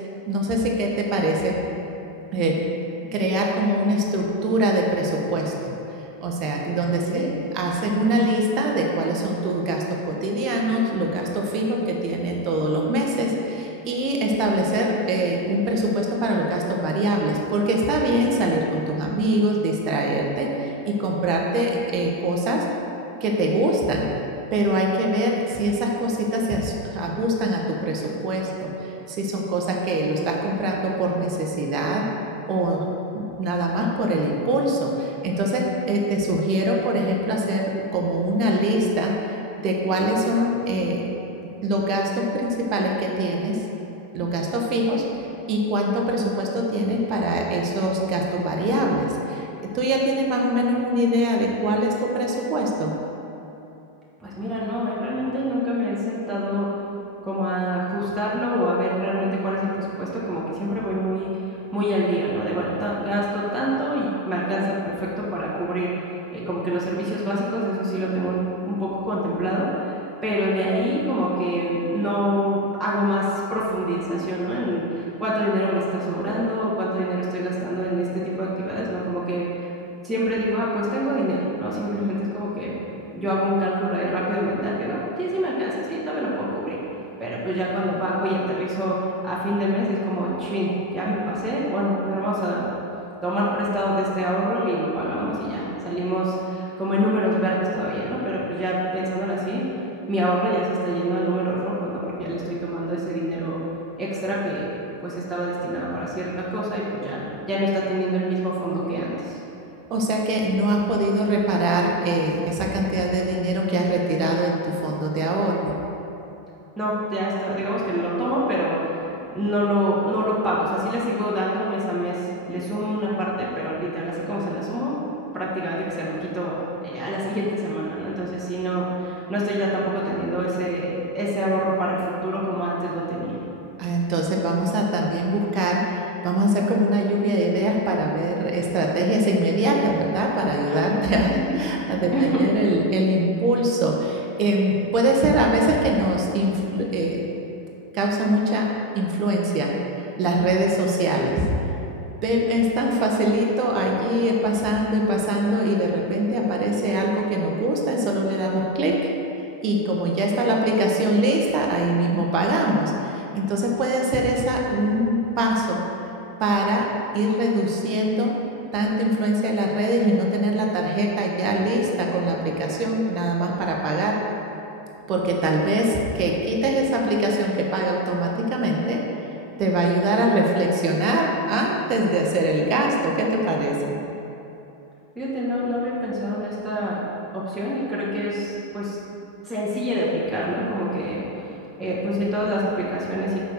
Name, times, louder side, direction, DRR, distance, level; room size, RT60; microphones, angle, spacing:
voice 1, 0.3-1.5 2.3-2.6 3.1-5.7 6.2-22.6 23.2-24.1 24.5-32.0 32.5-32.9 33.1-39.3 39.6-41.0 41.6-43.6 44.1-49.5 49.7-52.9 109.9-115.7 133.8-147.2 147.9-148.7 148.9-149.7 150.2-151.4 152.2-159.1 159.6-165.8 166.4-166.9 167.1-168.3 168.7-174.2 175.1-179.0 179.6-183.9, right 1 dB, 35° right, -1 dB, 1.1 m, -23 dB
voice 2, 54.2-56.7 57.2-61.4 61.7-65.9 66.3-79.7 80.0-82.7 83.1-86.8 87.2-89.0 89.2-92.6 93.2-99.7 100.1-103.6 104.0-104.7 105.0-109.4 116.8-125.0 125.3-133.4 140.6-141.6 142.1-142.4 185.1-187.0 187.3-189.0 189.4-191.2 191.8-193.4, equal, 5° right, -9 dB, 1.7 m, -25 dB
6.8 x 4.7 x 6.3 m, 2.9 s
figure-of-eight pair, 90°, 0 cm